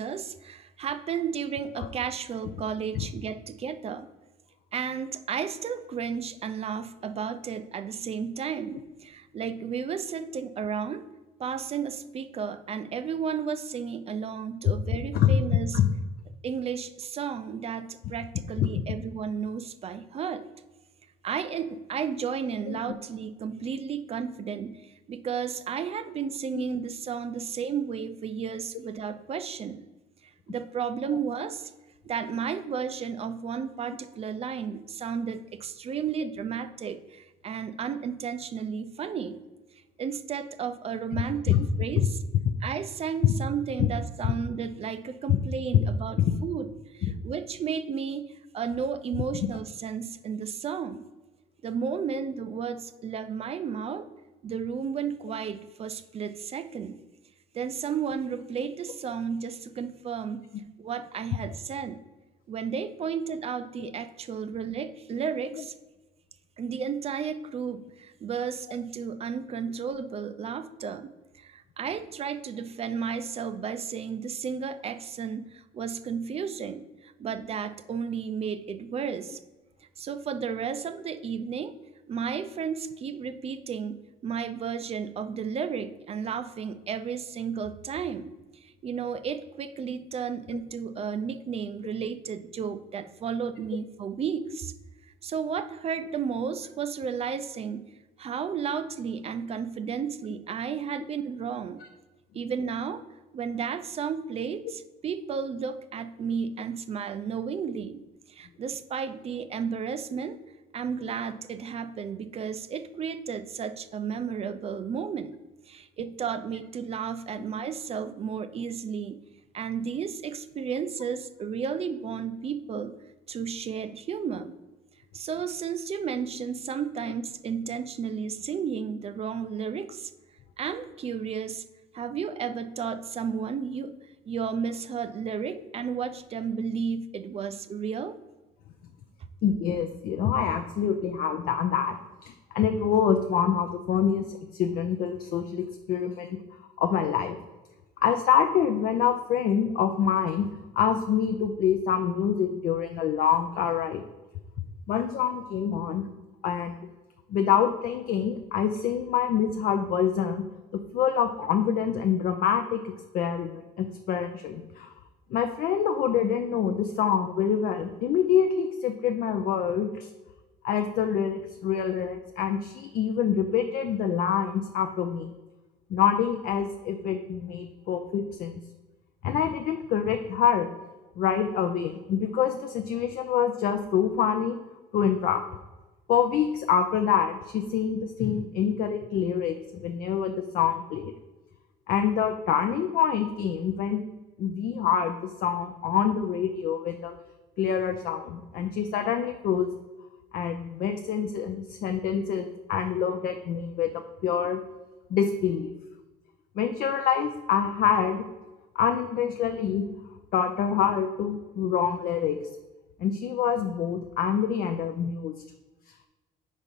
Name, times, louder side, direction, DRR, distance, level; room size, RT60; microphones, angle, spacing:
voice 1, 0.0-4.1 4.7-11.1 11.4-15.8 16.4-20.4 21.2-29.8 30.2-31.7 32.0-39.4 40.0-42.2 42.6-51.0 51.6-54.1 54.4-57.0 57.5-60.4 60.8-62.0 62.5-65.7 66.6-71.1 71.4-79.4 80.0-81.7 82.1-88.3 88.6-94.7 95.0-97.8 98.2-101.8 102.3-103.0 103.3-108.0 108.3-110.4 110.7-115.4 115.7-119.2 119.5-122.9 123.3-124.5 125.1-130.1 130.6-131.6 131.9-133.9 134.3-138.2, right 7 dB, 35° right, 11 dB, 0.4 m, -33 dB
voice 2, 15.1-15.9 18.6-18.8 22.7-22.9 26.5-26.6 41.5-41.7 42.0-42.1 42.4-42.5 43.2-43.3 43.8-43.9 44.2-44.3 45.3-45.4 45.7-45.9 46.2-46.3 47.0-47.1 49.2-49.3 63.8-63.9 65.6-65.7 90.5-90.6 139.4-142.0 142.2-146.4 146.8-147.4 148.0-150.5 150.8-154.0 154.9-156.1 156.4-156.8 157.3-160.4 160.9-164.9 165.3-170.1 170.6-175.3 175.9-178.6 179.2-180.7 181.2-184.6 184.9-185.4 186.1-191.1 191.9-194.0 194.4-197.2 197.6-199.7 200.3-204.6 205.1-205.7 206.6-208.2 208.8-209.9 210.3-212.4 213.0-215.3, left 8 dB, 60° left, 6 dB, 0.5 m, -26 dB
4.9 x 4.1 x 5.2 m, 1.1 s
cardioid pair, 110°, 17 cm